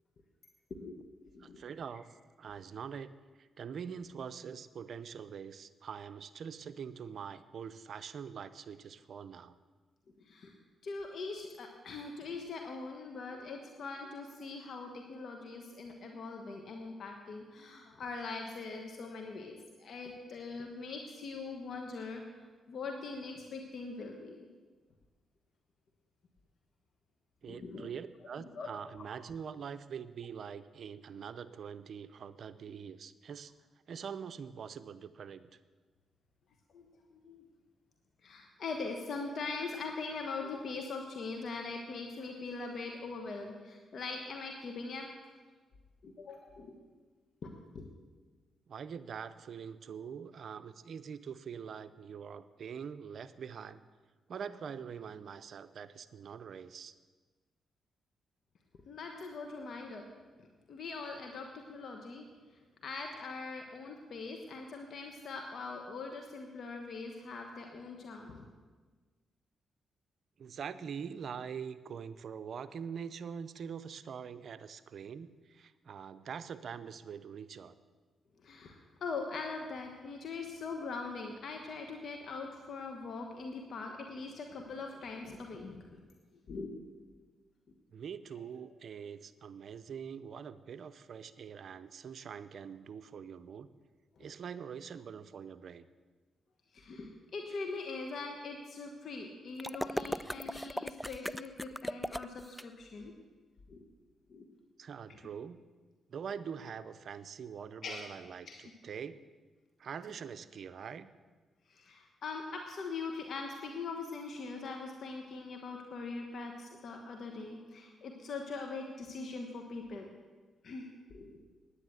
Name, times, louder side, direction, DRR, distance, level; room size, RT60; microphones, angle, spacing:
voice 1, 1.4-2.1 2.4-9.6 27.4-33.5 33.9-35.5 48.7-53.8 54.3-56.9 70.4-77.7 87.9-93.7 94.2-95.9 104.8-105.6 106.1-109.2 109.8-111.1, right 7 dB, 65° right, 13 dB, 0.6 m, -44 dB
voice 2, 10.2-10.5 10.8-22.2 22.7-24.4 27.5-27.9 28.5-28.7 36.7-37.4 38.2-45.1 46.0-46.7 47.4-47.9 58.9-60.0 60.7-62.2 62.8-68.5 78.4-86.0 86.5-86.7 94.2-94.3 96.7-103.1 103.7-103.8 104.3-104.5 107.8-108.0 108.5-108.6 111.7-120.1 120.6-121.4, left 4 dB, 65° left, 3 dB, 1.3 m, -42 dB
sound 1, 99.6-102.6, equal, 5° left, 0.4 m, -37 dB
10.0 x 9.7 x 8.0 m, 1.4 s
supercardioid pair, 60°, 0 cm